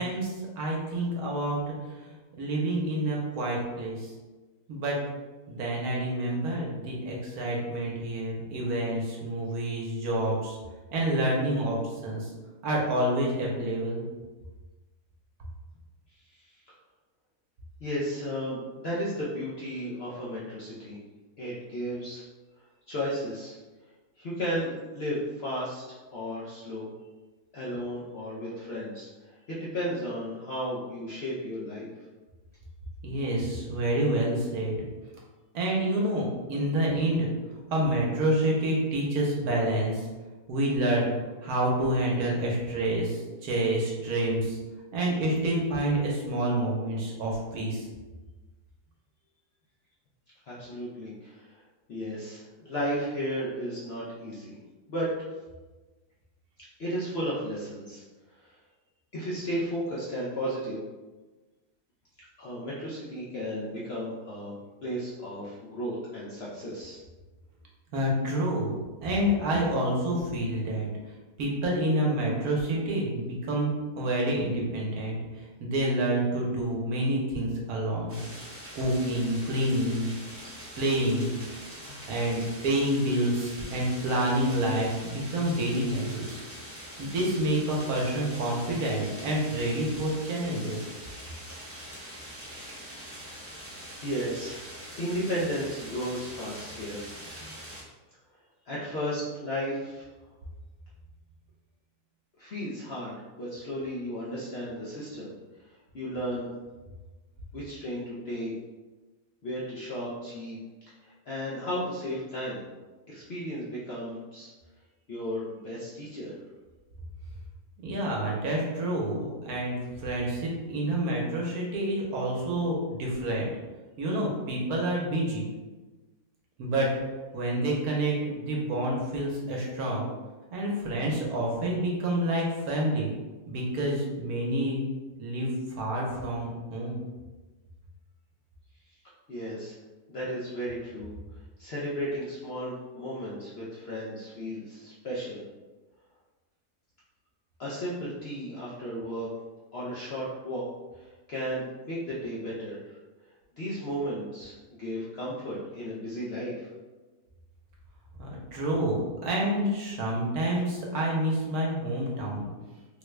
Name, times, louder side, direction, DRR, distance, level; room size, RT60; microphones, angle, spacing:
voice 1, 0.0-1.8 2.4-4.1 4.7-5.0 5.5-10.6 10.9-11.8 12.0-12.3 12.6-14.0 33.0-34.8 35.5-37.3 37.7-40.1 40.5-41.1 41.4-44.6 44.9-47.9 67.9-70.9 71.4-75.2 75.6-78.2 78.7-80.1 80.8-81.3 81.8-86.4 87.0-90.8 117.8-123.5 124.0-125.4 126.6-126.9 127.3-130.1 130.5-133.1 133.5-134.8 135.2-137.0 158.2-162.5, right 1 dB, 70° right, -2 dB, 1.2 m, -28 dB
voice 2, 17.8-21.0 21.4-22.2 22.9-23.6 24.2-26.9 27.5-31.9 50.5-51.6 51.9-54.6 54.9-55.1 56.8-58.0 58.4-58.6 59.1-60.8 62.4-64.5 64.8-67.0 92.6-97.1 98.7-100.1 102.4-105.3 105.9-106.5 107.5-108.5 109.4-110.6 111.0-112.6 113.1-114.5 115.1-116.3 139.3-139.7 140.1-141.1 141.6-145.4 147.6-149.3 149.7-150.6 151.0-152.9 153.6-156.7, equal, 60° left, -7 dB, 0.6 m, -34 dB
sound 1, 78.1-97.8, equal, 20° right, 0.3 m, -43 dB
3.6 x 2.2 x 3.2 m, 1.2 s
omnidirectional pair, 1.7 m